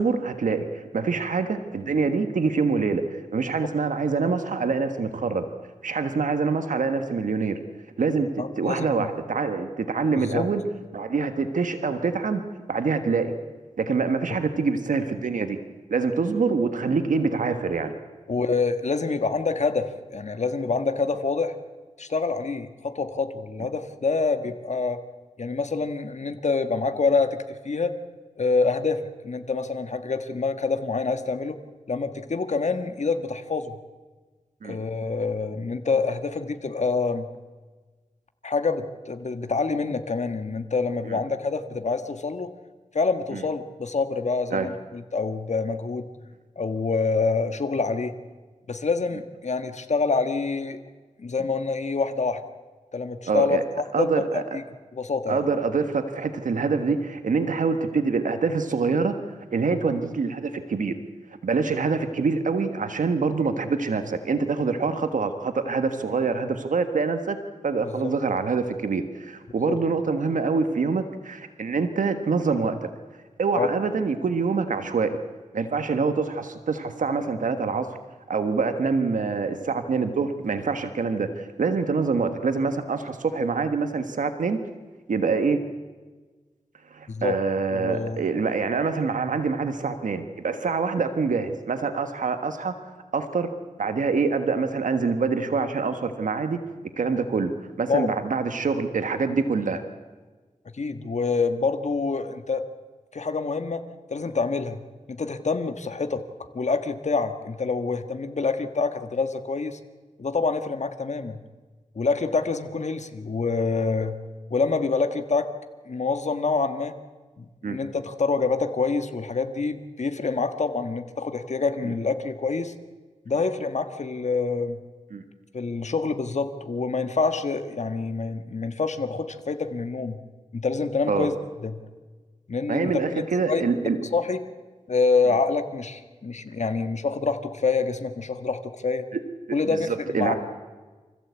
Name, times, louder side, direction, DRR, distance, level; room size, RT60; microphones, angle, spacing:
voice 1, 0.0-5.4 5.8-7.6 8.0-10.6 10.9-12.4 12.7-13.3 13.8-15.6 15.9-18.0 34.6-34.8 41.0-41.2 43.3-43.4 44.5-44.7 53.2-53.6 53.9-54.4 55.3-59.2 59.5-60.9 61.4-67.4 67.6-72.8 73.4-75.2 75.5-77.9 78.3-84.6 85.1-85.6 86.9-92.7 93.1-93.5 93.8-96.6 97.0-97.5 97.8-99.8 117.6-117.8 125.1-125.2 131.1-131.3 132.7-134.0 139.5-140.4, right 4 dB, 90° right, 8 dB, 1.5 m, -25 dB
voice 2, 8.4-9.1 10.1-10.5 18.3-21.5 22.0-25.0 25.4-27.9 28.4-31.6 31.9-33.7 34.6-37.3 38.4-42.5 42.9-46.0 46.6-48.1 48.7-50.8 51.2-52.4 52.9-54.2 54.5-54.6 54.9-55.4 67.8-68.1 69.7-69.8 73.5-73.7 87.1-87.4 87.7-88.2 97.9-98.1 100.8-102.6 103.1-103.8 104.1-104.8 105.1-106.2 106.5-109.8 110.2-111.4 111.9-114.2 114.5-115.5 115.9-116.9 117.4-122.7 123.2-124.8 125.5-130.2 130.5-131.3 131.6-131.8 132.5-133.6 134.1-134.4 134.9-139.0 139.5-140.4, left 4 dB, 65° left, 8 dB, 1.6 m, -26 dB
25.5 x 15.5 x 8.3 m, 1.3 s
cardioid pair, 50°, 13 cm